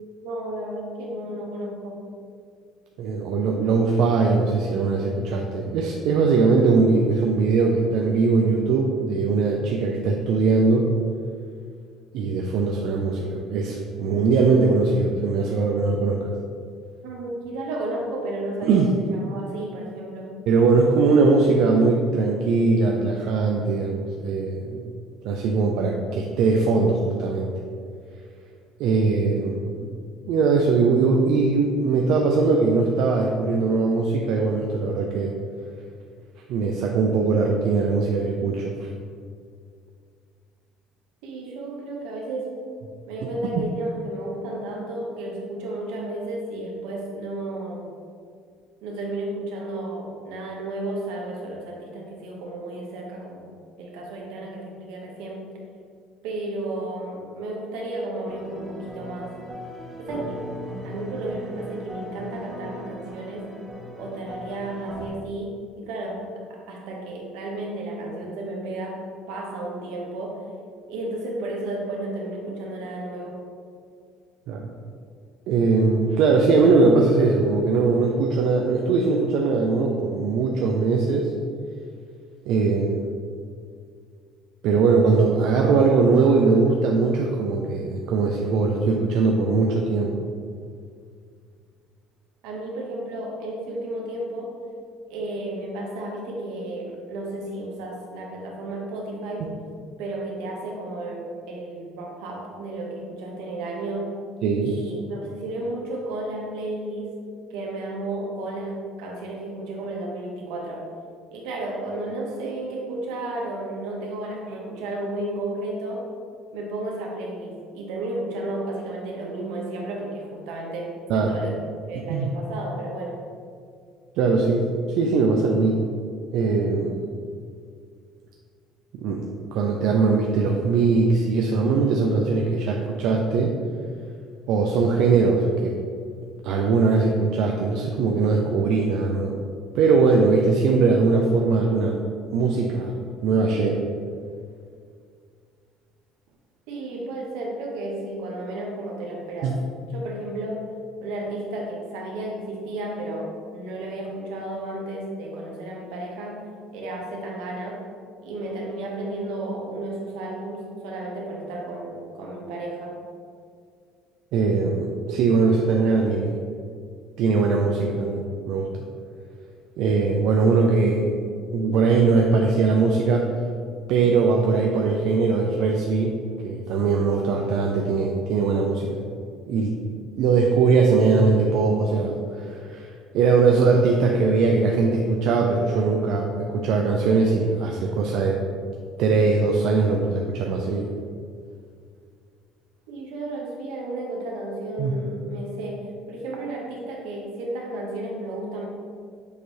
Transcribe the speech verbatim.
No, la verdad es que no, no conozco. eh, o lo- lo-fi, no sé si alguna vez escuchaste. Es, es básicamente un, vi- es un video que está en vivo en YouTube de una chica que está estudiando y de fondo suena música. Es mundialmente conocido, se me hace raro que no lo conozcas. Mm, quizás lo conozco, pero no sabía que se llamaba así, por ejemplo. Pero bueno, es como una música muy tranquila, relajante, digamos, eh, así como para que esté de fondo justamente. Eh, y nada, eso, y, y- y me estaba pasando que no estaba descubriendo nueva música y bueno, esto la verdad que me sacó un poco la rutina de la música que escucho. Sí, yo creo que a veces me doy cuenta que hay temas que me gustan tanto que los escucho muchas veces y después no, no termino escuchando nada nuevo, salvo eso, los artistas que sigo como muy de cerca, como el caso de Aitana que te expliqué recién. Pero me gustaría como abrirme un poquito más. Pasa que a mí por lo menos me pasa que me encanta cantar las canciones o tararearlas y así. Y claro, a- hasta que realmente la canción se me pega, pasa un tiempo. Y entonces por eso después no termino escuchando nada nuevo. Claro. Eh, claro, sí, a mí lo que me pasa es eso, como que no, no escucho nada, no estuve sin escuchar nada nuevo por muchos meses, eh, pero bueno, cuando agarro algo nuevo y me gusta mucho es como que, es como decís vos, lo estoy escuchando por mucho tiempo. A mí, por ejemplo, en este último tiempo eh, me pasa, viste que no sé si usas la plataforma Spotify, pero que te hace como el wrap-up de lo que escuchaste en el año. Sí. Y me obsesioné mucho con las playlists que me armó con las canciones que escuché como en el dos mil veinticuatro. Y claro, cuando no sé qué escuchar o no tengo ganas como de escuchar algo muy en concreto, me pongo esa playlist y termino escuchando básicamente lo mismo de siempre porque justamente sé todo Claro, lo que escuché el año pasado, pero bueno. claro, sí. Sí, sí, me pasa lo mismo. Eh, mm, Cuando te arman, viste, los mix y eso, normalmente son canciones que ya escuchaste o son géneros que alguna vez escuchaste, entonces como que no descubrís nada nuevo. Pero bueno, viste, siempre de alguna forma alguna música nueva llega. Sí, puede ser, creo que sí, cuando menos como te lo esperas. Yo, por ejemplo, un artista que sabía que existía, pero no lo había escuchado antes de conocer a mi pareja, era C. Tangana, y me terminé aprendiendo uno de sus álbums solamente por estar con, con mi pareja. Eh, sí, bueno, Zetangana tiene, tiene buena música también, me gusta. Eh, bueno, uno que por ahí no es parecida a la música, pero va por ahí por el género, es Resby, que también me gusta bastante, tiene, tiene buena música. Y lo descubrí hace medianamente poco, o sea, era uno de esos artistas que veía que la gente escuchaba, pero yo nunca escuchaba canciones y hace cosa de tres, dos años lo empecé a escuchar más seguido. Y yo de Reelsby alguna que otra canción me sé. Por ejemplo, un artista que ciertas canciones me gustan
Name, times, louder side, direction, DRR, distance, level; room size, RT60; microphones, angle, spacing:
voice 1, 0.2-2.0 17.0-20.3 41.2-42.5 43.1-47.9 48.8-53.5 53.8-55.4 56.2-59.4 60.0-60.4 60.8-63.5 64.0-66.2 66.5-69.0 69.3-70.4 70.9-73.4 92.4-94.5 95.1-99.5 100.0-104.1 104.6-107.1 107.5-110.8 111.3-116.0 116.5-121.5 121.9-123.2 146.7-149.6 149.9-150.6 151.0-156.4 156.7-157.8 158.2-163.0 192.9-198.7, right 2 dB, 90° right, -1 dB, 0.9 m, -33 dB
voice 2, 3.0-10.9 12.1-16.3 18.6-18.9 20.5-24.8 25.2-27.6 28.8-29.9 30.2-35.3 36.5-38.9 74.5-74.6 75.5-81.3 82.5-83.0 84.6-90.3 104.4-104.7 121.1-121.4 122.1-122.3 124.2-125.9 126.3-127.1 128.9-133.5 134.5-135.8 136.4-139.4 139.7-142.0 142.3-142.9 143.2-143.8 149.4-149.5 164.3-166.4 167.2-168.7 169.8-171.1 171.5-173.2 173.9-176.1 176.4-179.0 179.5-179.7 180.2-188.4 189.0-190.9 194.8-194.9, right 4 dB, 75° right, 1 dB, 0.4 m, -21 dB
sound 1, 58.3-65.1, equal, 25° right, 0.8 m, -38 dB
6.5 x 2.7 x 3.1 m, 2.2 s
cardioid pair, 110°, 0 cm